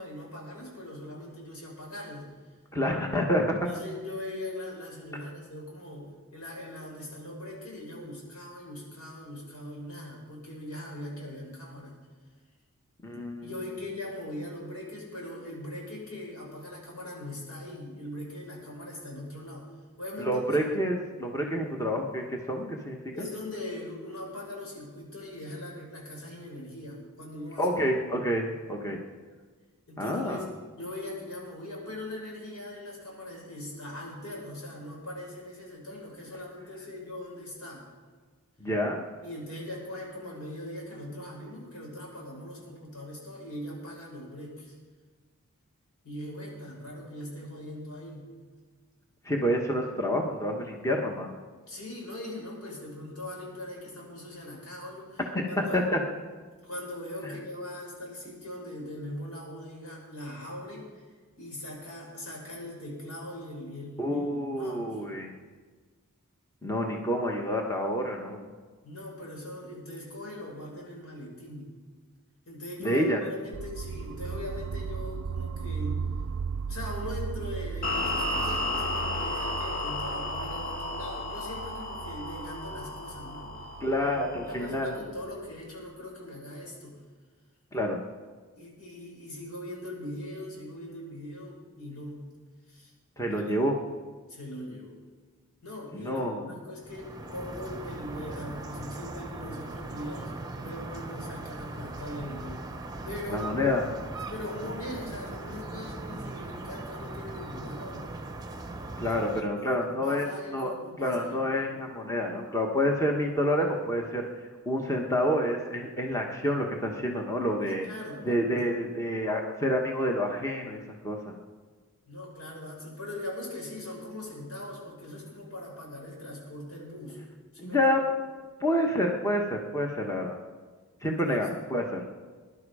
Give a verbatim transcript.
y no paganas, pero solamente yo hacía pagar. Claro. Entonces yo veía las, las señoras, yo como en la, en la donde están los breakers, ella buscaba y buscaba y buscaba y nada, porque ella sabía que había cámara. Y yo vi Mm, que ella movía los breakers, pero el breaker que apaga la cámara no está ahí, el breaker de la cámara está en otro lado. Obviamente, Los pues breaks, los breaks en tu trabajo, ¿qué, qué son? ¿Qué es significan? donde uno apaga los circuitos y deja la, la casa sin energía, cuando uno hace Ok, ok, ok. Entonces, Ah, yo veía que ya movía, pero la energía de las cámaras está alterna, o sea, no aparece en ese sector, sino que solamente sé yo dónde está. ya. Y entonces ya coge como al mediodía que nosotros abrimos, que nosotros apagamos los computadores todo y ella apaga los breaks. Y yo digo, "Güey, tan raro que ya esté jodiendo ahí". Sí, pues eso no es su trabajo, su trabajo es limpiar nomás. Sí, no dije, no, pues de pronto va a limpiar ahí que está muy sucia la caja. O algo. Cuando, cuando veo que lleva hasta el sitio donde tenemos la bodega, la abre y saca, saca el teclado y el, y el- y el mouse. Uy, no, ni cómo ayudarla ahora, ¿no? No, pero eso, entonces coge y lo guarda en el maletín. Entonces De yo, ella. obviamente, sí, entonces obviamente yo como que, o sea, uno dentro de, de las expresiones, uno puede ser que de pronto la poner en otro lado. Yo siempre como que negando las cosas, ¿no? Como Claro, al una persona con todo final. lo que he hecho, no creo que me haga esto. Claro. Y, y, y sigo viendo el video, sigo viendo el video y no. Se lo llevó. Se lo llevó. No, y lo loco es No. que todo el verano, sin sentir que nosotros pudimos ver sacar la plata de ahí. La Pero, moneda. pero uno bien, o sea, uno juega con el significante, no tiene ningún problema. Claro, pero claro, no es, Pasa ahí, no, pasa claro, no ahí. es la moneda, ¿no? Claro, puede ser mil dólares o puede ser un centavo, es, es, es la acción lo que está haciendo, ¿no? Lo No, de, claro. de, de, de a- ser amigo de lo ajeno y esas cosas. No, claro, Axel, pero digamos que sí, son como centavos, porque eso es como para pagar el transporte del bus. ¿Sí me entiendes? Ya, puede ser, puede ser, puede ser, la verdad. Siempre negando, Entonces, puede ser.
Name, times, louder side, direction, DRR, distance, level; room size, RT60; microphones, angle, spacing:
voice 1, 0.0-2.3 3.6-11.9 13.4-19.7 20.0-20.7 23.1-27.8 28.1-28.3 29.9-30.5 30.8-37.9 39.2-44.7 46.0-48.3 51.6-55.2 55.5-55.9 56.6-61.0 61.4-65.0 68.8-71.7 72.4-76.0 76.7-83.5 83.9-84.2 84.5-87.0 88.5-92.3 92.7-92.9 93.3-93.6 94.3-95.0 95.6-100.3 100.6-102.7 103.0-103.5 104.3-108.1 109.1-109.2 109.6-111.8 117.6-118.7 122.1-127.2 127.5-127.9 131.0-131.4, left 1 dB, 85° left, -2 dB, 6.3 m, -40 dB
voice 2, 2.7-3.7 13.0-13.5 20.2-23.3 27.6-29.0 30.0-30.5 38.6-39.0 49.2-51.3 55.3-56.0 57.2-57.3 64.0-65.3 66.6-68.5 72.8-73.2 83.8-84.9 87.7-88.0 93.2-93.7 95.9-96.5 103.3-103.8 109.0-114.3 114.7-117.9 118.2-121.3 127.6-128.0 128.6-130.4 131.0-132.0, equal, 15° left, 1 dB, 1.2 m, -28 dB
sound 1, 73.5-85.5, right 6 dB, 85° right, 0.4 m, -37 dB
sound 2, 77.8-85.0, left 2 dB, 40° left, 1.8 m, -33 dB
sound 3, 96.8-109.4, right 2 dB, 15° right, 0.9 m, -39 dB
22.0 x 11.0 x 4.9 m, 1.5 s
head